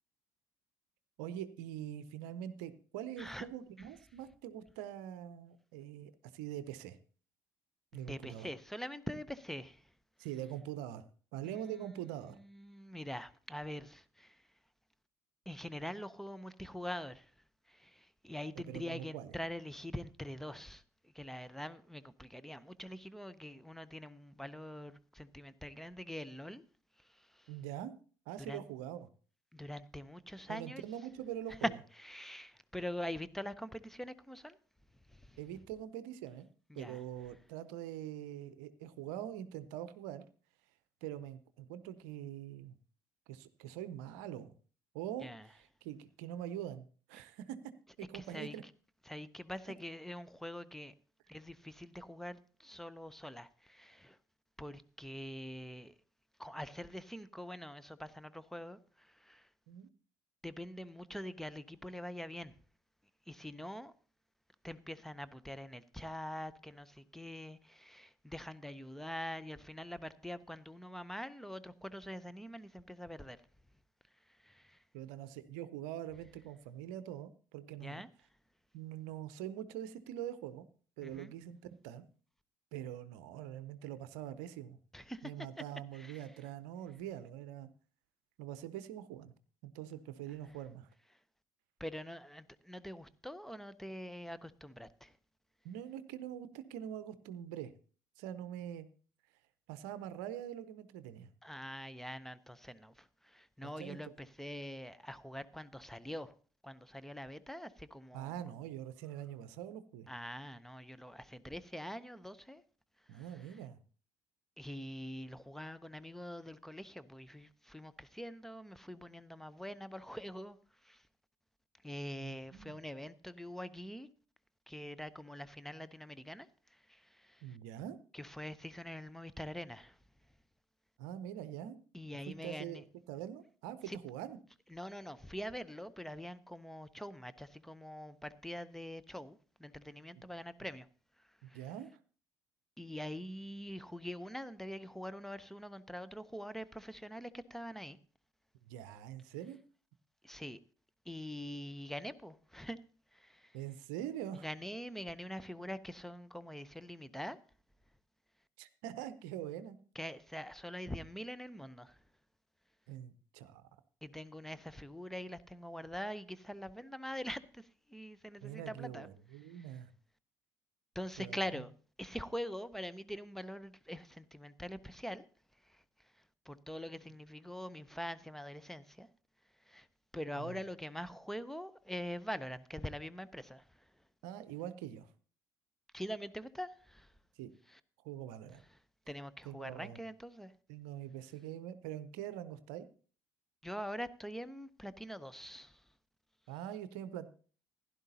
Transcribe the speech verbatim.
Oye, y finalmente, ¿cuál es el juego que más, más te gusta eh, así de P C, de De P C, computador? solamente de P C. Sí, de computador. Hablemos de computador. Mm, mira, a ver. En general los juegos multijugador. Y ahí Ya, pero tendría que ¿como cuáles? entrar a elegir entre dos. Que la verdad me complicaría mucho elegir uno que uno tiene un valor sentimental grande que es el LOL. ¿Ya? Ah, sí lo he Durante, jugado. durante muchos No lo años. entiendo mucho, pero lo juego. Pero ¿has visto las competiciones como son? He visto competiciones, Ya. pero trato de... He, he jugado, he intentado jugar, pero me en- encuentro que, que, so- que soy malo o Ya. que, que- que no me ayudan Es mis que sabéis, compañeros. sabéis qué pasa, que es un juego que es difícil de jugar solo o sola. Porque co- al ser de cinco, bueno, eso pasa en otros juegos, Mm. depende mucho de que al equipo le vaya bien. Y si no, te empiezan a putear en el chat, que no sé qué, dejan de ayudar y al final la partida cuando uno va mal, los otros cuatro se desaniman y se empieza a perder. Puta, no sé, yo he jugado de repente con familia todo, porque no, ¿Ya? no, no soy mucho de ese estilo de juego, pero lo Ujú. quise intentar, pero no, realmente lo pasaba pésimo. Me mataban, volvía atrás, no, olvídalo, era, lo pasé pésimo jugando. Entonces preferí no jugar más. Pero no, ¿no te gustó o no te acostumbraste? No, no es que no me guste, es que no me acostumbré. O sea, no me pasaba más rabia de lo que me entretenía. Ah, ya, no, entonces no. No, ¿Cachai? yo lo Entonces, empecé a jugar cuando salió. Cuando salió la beta, hace ah, como... no, yo recién el año pasado lo jugué. Ah, no, yo lo... Hace trece años, doce. Ah, mira. Y lo jugaba con amigos del colegio, pues y fui- fuimos creciendo, me fui poniendo más buena para el juego. Eh, fui a un evento que hubo aquí, que era como la final latinoamericana, ¿Ya? que fue, se hizo en el Movistar Arena. Ah, mira, ya. Y ahí me ¿Fuiste a hacer, gané. fuiste a verlo? Ah, fuiste a Sí, jugar. no, no, no, fui a verlo, pero habían como showmatch, así como partidas de show, de entretenimiento para ganar premios. ¿Ya? Y ahí jugué una donde había que jugar uno versus uno contra otros jugadores profesionales que estaban ahí. ¿Ya? ¿En serio? Sí, y gané, pues. ¿En serio? Gané, me gané unas figuras que son como edición limitada, Qué buena. que o sea, solo hay diez mil en el mundo. En cha- Y tengo una de esas figuras y las tengo guardadas y quizás las venda más adelante si se Mira, necesita qué plata. buena. Qué Entonces, claro, bacán. ese juego para mí tiene un valor eh, sentimental especial por todo lo que significó mi infancia, mi adolescencia. Pero ahora Mm. lo que más juego es Valorant, que es de la misma empresa. Ah, igual que yo. ¿Sí también te gusta? Sí, juego Valorant. Tenemos que jugar Ranked Tengo, entonces. tengo mi P C gamer. ¿Pero en qué rango estáis? Yo ahora estoy en Platino dos. Ah, yo estoy en plata.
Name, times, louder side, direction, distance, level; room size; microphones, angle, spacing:
voice 1, 1.2-7.0 7.9-8.5 10.2-11.0 11.3-12.4 18.6-19.4 27.5-27.9 28.3-29.1 30.5-31.7 35.4-36.5 36.7-40.2 41.0-42.7 43.3-44.5 44.9-47.7 48.0-48.6 59.7-59.9 74.9-78.0 78.7-80.7 81.0-81.6 81.8-82.0 82.7-84.8 85.2-87.7 88.4-89.3 89.6-90.9 95.6-97.7 98.2-98.9 99.7-101.3 103.6-104.1 108.1-110.1 113.1-113.8 122.2-122.7 127.4-128.0 131.0-131.8 132.4-134.4 140.1-140.3 141.4-141.9 148.7-149.6 153.5-154.5 158.6-159.8 162.9-163.7 168.4-169.9 171.2-171.6 180.4-180.6 184.2-185.1 187.4-187.5 188.0-188.6 189.4-190.0 190.7-192.9 196.5-197.3, right 11 dB, 70° right, 0.7 m, -44 dB
voice 2, 7.9-9.8 11.4-11.9 12.3-14.4 15.5-17.3 17.7-20.8 21.1-26.6 27.1-27.5 28.5-28.6 29.5-30.8 31.6-31.7 32.0-34.6 35.1-35.4 36.7-37.0 45.2-45.5 48.1-48.6 49.1-50.9 51.3-54.2 54.6-55.9 56.4-59.5 60.4-62.5 63.3-63.9 64.6-73.4 74.4-74.8 77.8-78.1 81.0-81.3 84.9-85.3 85.9-86.3 91.8-95.1 101.4-106.3 106.6-108.4 110.1-112.6 113.1-113.2 114.6-120.6 120.8-121.0 121.8-124.1 124.7-126.5 126.9-127.6 128.1-130.0 131.9-132.8 133.9-134.0 134.7-140.9 141.5-141.7 142.8-148.0 150.2-150.6 151.1-152.8 153.1-153.5 154.4-157.4 159.9-162.0 164.0-169.1 169.5-169.7 170.9-171.7 172.0-175.2 176.5-179.1 179.7-179.9 180.1-183.6 185.9-187.1 187.7-187.8 189.1-190.5 193.6-195.8, equal, 5° left, 0.7 m, -44 dB
15.5 x 11.0 x 2.8 m
figure-of-eight pair, 55°, 10 cm